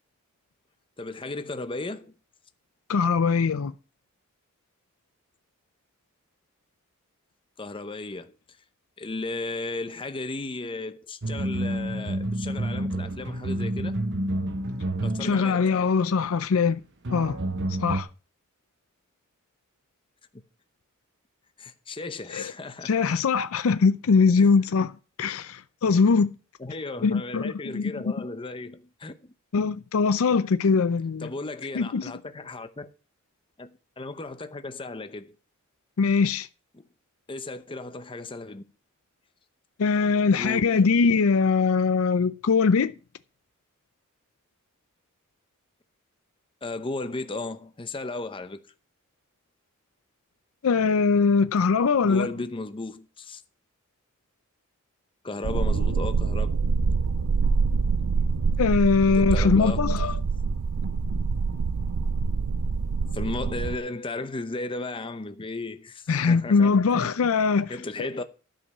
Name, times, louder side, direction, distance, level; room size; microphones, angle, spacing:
voice 1, 1.0-2.2 7.6-8.3 9.0-14.0 15.0-15.8 20.3-20.4 21.6-22.9 24.4-24.5 26.6-29.1 31.2-32.9 33.6-35.4 36.7-36.9 37.3-38.7 40.3-40.8 46.6-48.6 52.0-53.4 55.2-56.6 59.1-59.8 63.1-67.1 67.7-68.2, left 2 dB, 25° left, 0.7 m, -35 dB
voice 2, 2.9-3.7 15.2-16.8 17.1-17.4 17.8-18.1 22.3-22.4 22.8-24.9 25.2-26.3 27.0-27.9 29.5-31.3 31.8-32.0 36.0-36.5 39.8-42.9 50.6-52.3 58.6-60.2 66.1-67.7, left 5 dB, 65° left, 0.5 m, -22 dB
Tokyo - Steel Drums, 11.2-16.1 17.0-18.0, right 1 dB, 55° right, 0.9 m, -29 dB
sound 1, 55.4-63.8, right 4 dB, 90° right, 0.5 m, -25 dB
13.0 x 5.4 x 6.0 m
head